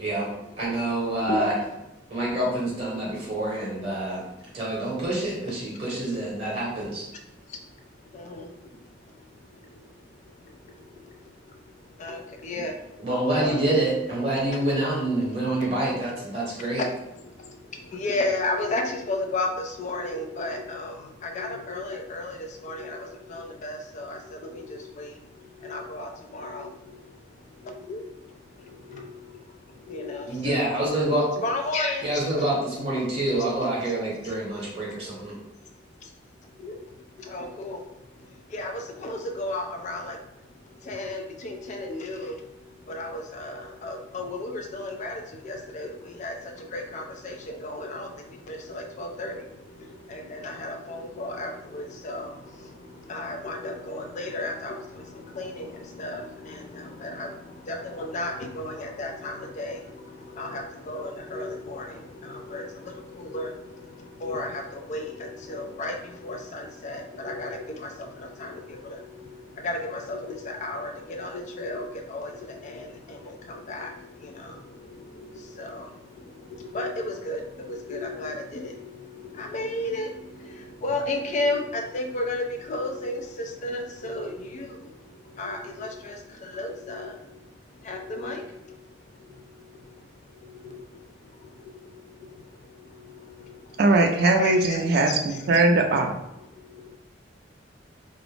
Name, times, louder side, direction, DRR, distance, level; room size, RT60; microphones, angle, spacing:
voice 1, 0.0-1.5 2.1-4.3 4.5-7.1 13.0-16.8 30.3-31.3 32.0-35.4, right 1 dB, 30° right, -5 dB, 0.8 m, -27 dB
voice 2, 1.3-1.7 7.5-7.6 8.1-9.9 10.2-13.1 13.3-13.7 16.6-30.6 31.4-32.3 33.2-33.5 36.0-36.1 36.6-93.8 94.2-95.6 96.6-97.0, left 2 dB, 40° left, 3 dB, 0.4 m, -35 dB
voice 3, 93.8-96.1, right 2 dB, 55° right, 4 dB, 0.4 m, -20 dB
2.4 x 2.0 x 3.1 m, 0.86 s
head